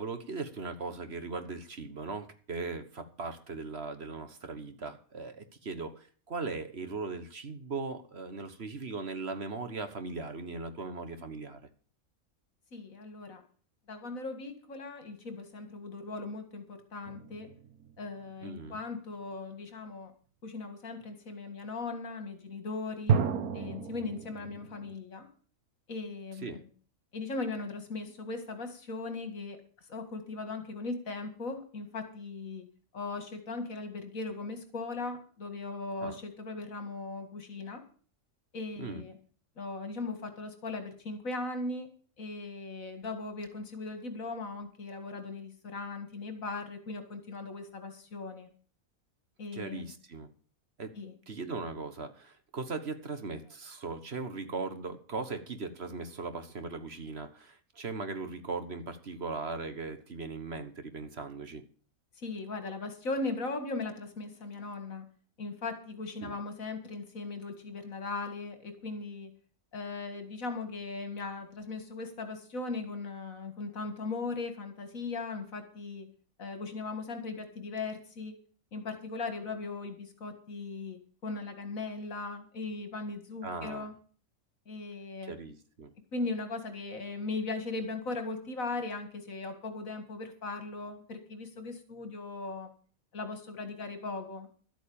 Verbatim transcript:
Volevo chiederti una cosa che riguarda il cibo, no, che fa parte della della nostra vita, ehm, e ti chiedo qual è il ruolo del cibo, ehm, nello specifico nella memoria familiare, quindi nella tua memoria familiare? Sì, allora, da quando ero piccola il cibo ha sempre avuto un ruolo molto importante, ehm, in Mh-mh. quanto, diciamo, cucinavo sempre insieme a mia nonna, ai miei genitori, e insie quindi insieme alla mia famiglia. Ehm, Sì. e diciamo che mi hanno trasmesso questa passione che s ho coltivato anche con il tempo. Infatti ho scelto anche l'alberghiero come scuola, dove ho Ah. scelto proprio il ramo cucina. Mh. E l'ho diciamo ho fatto la scuola per cinque anni e dopo aver conseguito il diploma ho anche lavorato nei ristoranti, nei bar e quindi ho continuato questa passione. E Chiarissimo. E sì. ti chiedo una cosa, cosa ti ha trasmesso? C'è un ricordo cosa e chi ti ha trasmesso la passione per la cucina? C'è magari un ricordo in particolare che ti viene in mente ripensandoci? Sì, guarda, la passione proprio me l'ha trasmessa mia nonna. Infatti Mh. cucinavamo sempre insieme i dolci per Natale e quindi, ehm, diciamo che mi ha trasmesso questa passione con con tanto amore, fantasia. Infatti, ehm, cucinavamo sempre piatti diversi, in particolare proprio i biscotti con la cannella, i pan di Ah, zucchero, ehm, chiarissimo. e quindi è una cosa che mi piacerebbe ancora coltivare, anche se ho poco tempo per farlo, perché visto che studio la posso praticare poco.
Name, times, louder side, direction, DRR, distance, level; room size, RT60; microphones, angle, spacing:
voice 1, 0.0-11.6 18.4-18.8 26.4-26.6 36.0-36.2 38.8-39.0 49.5-50.3 50.8-50.9 51.3-61.6 66.2-66.4 83.4-83.9 85.2-85.9, right 4 dB, 50° right, 9 dB, 1.5 m, -39 dB
voice 2, 12.7-13.4 13.9-17.5 18.0-20.1 20.4-23.2 23.5-25.3 25.9-26.7 27.1-29.6 29.9-32.7 32.9-37.8 38.5-39.2 39.6-41.9 42.2-48.5 49.4-49.9 51.0-51.1 62.2-65.1 65.4-69.3 69.7-76.1 76.4-78.4 78.7-83.9 84.7-85.3 86.1-92.7 93.1-94.5, left 3 dB, 70° left, 7 dB, 2.4 m, -38 dB
sound 1, 17.1-18.4 23.1-25.0, right 7 dB, 85° right, 1.5 m, -32 dB
12.5 x 8.7 x 7.0 m, 0.42 s
omnidirectional pair, 1.5 m